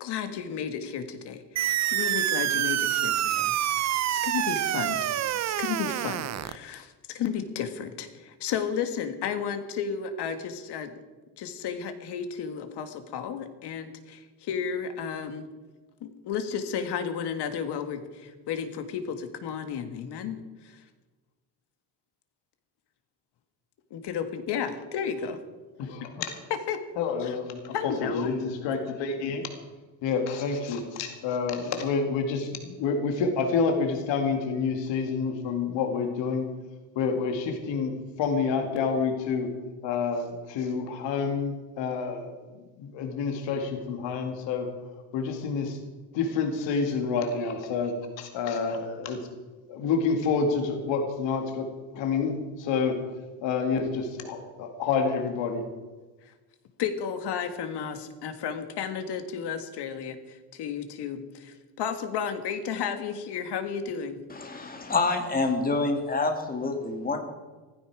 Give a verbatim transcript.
glad you made it here today. Really glad you made it here today. It's going to be fun. It's going to be fun. It's going to be different. So listen, I want to uh, just uh, just say hey to Apostle Paul, and here, um, let's just say hi to one another while we're waiting for people to come on in. Amen. You could open, yeah, there you go. Hello, Apostle Liz. It's great to be here. Yeah, thank you. Uh, we're, we're just, we're, we feel, I feel like we're just going into a new season from what we're doing. We're, we're shifting from the art gallery to uh, to home uh, administration from home. So we're just in this different season right now. So uh, it's looking forward to what tonight's got coming. So uh, yeah, just hi to everybody. Big old hi from us, uh, from Canada to Australia to you too. Apostle Ron, great to have you here. How are you doing? I am doing absolutely wonderful.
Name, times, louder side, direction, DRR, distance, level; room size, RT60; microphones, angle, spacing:
voice 1, 0.0-5.1 5.6-10.9 11.4-15.4 16.0-20.4 20.6-20.8 23.9-25.4 26.0-26.1 26.7-26.8 27.2-27.4 27.7-28.5 56.8-64.2, left 7 dB, 65° left, 8 dB, 1.8 m, -33 dB
sound 1, 1.6-6.6, right 12 dB, 40° right, 0.5 m, -27 dB
voice 2, 25.8-26.3 27.0-29.5 30.0-36.5 37.0-39.5 39.8-42.3 42.8-44.7 45.1-45.8 46.1-49.3 49.7-51.7 51.9-53.0 53.4-55.6, left 5 dB, 90° left, 4 dB, 2.2 m, -28 dB
voice 3, 64.3-67.2, left 3 dB, 20° left, 4 dB, 2.2 m, -27 dB
16.0 x 15.0 x 4.8 m, 1.3 s
cardioid pair, 150°, 43 cm